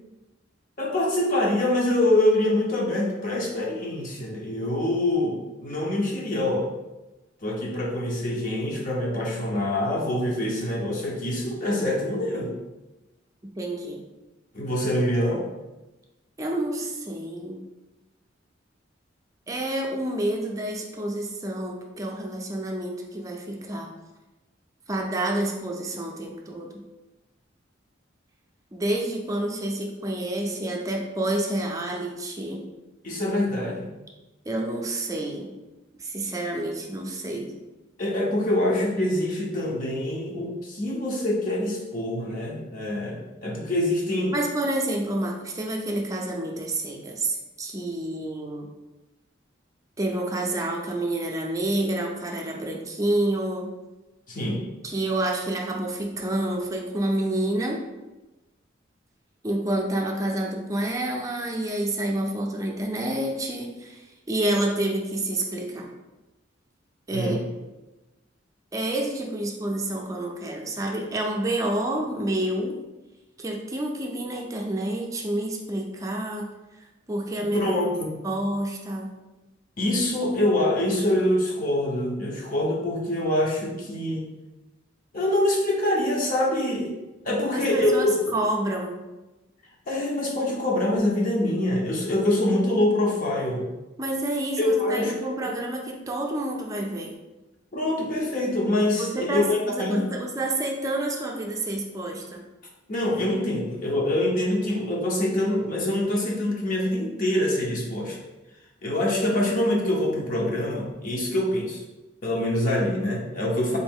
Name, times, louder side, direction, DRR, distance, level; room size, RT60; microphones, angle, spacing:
voice 1, 0.8-6.7 7.4-12.6 14.5-15.5 33.0-33.9 38.0-44.3 54.3-54.6 67.1-67.4 77.5-78.1 79.8-84.3 85.1-86.9 87.2-88.1 89.9-93.7 94.6-95.1 95.4-95.5 97.7-100.1 102.9-108.2 108.8-111.8 112.2-113.8, left 1 dB, 45° left, -2 dB, 0.7 m, -25 dB
voice 2, 13.6-14.0 16.4-17.6 19.5-23.9 24.9-26.8 28.7-32.6 34.5-35.5 36.0-37.5 44.3-48.7 50.0-53.7 54.8-57.8 59.4-65.9 67.1-67.7 68.7-72.7 73.4-76.5 77.1-77.7 78.2-79.1 87.4-89.0 94.0-97.2 99.0-102.4, right 1 dB, 15° right, 0 dB, 0.5 m, -28 dB
3.8 x 2.6 x 3.5 m, 1.1 s
head